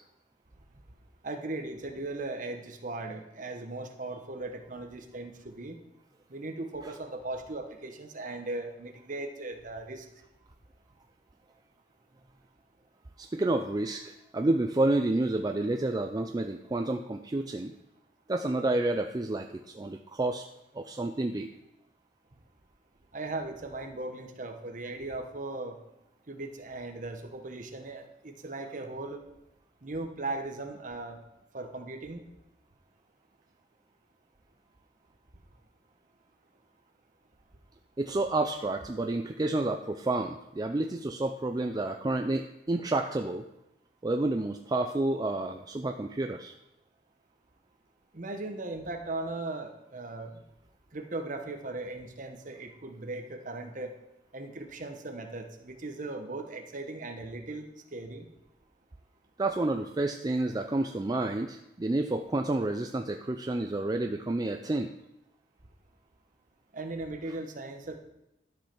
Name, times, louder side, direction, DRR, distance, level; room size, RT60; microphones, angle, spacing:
voice 1, 1.2-5.8 6.3-10.1 23.1-25.8 26.3-29.2 29.8-31.2 31.5-32.2 48.1-50.4 50.9-53.9 54.3-58.3 66.7-68.0, right 2 dB, 45° right, 5 dB, 1.1 m, -38 dB
voice 2, 13.2-17.7 18.3-20.4 20.7-21.5 38.0-43.4 44.0-46.5 59.4-64.9, right 2 dB, 20° right, 5 dB, 0.4 m, -30 dB
12.0 x 5.3 x 5.9 m, 0.90 s
head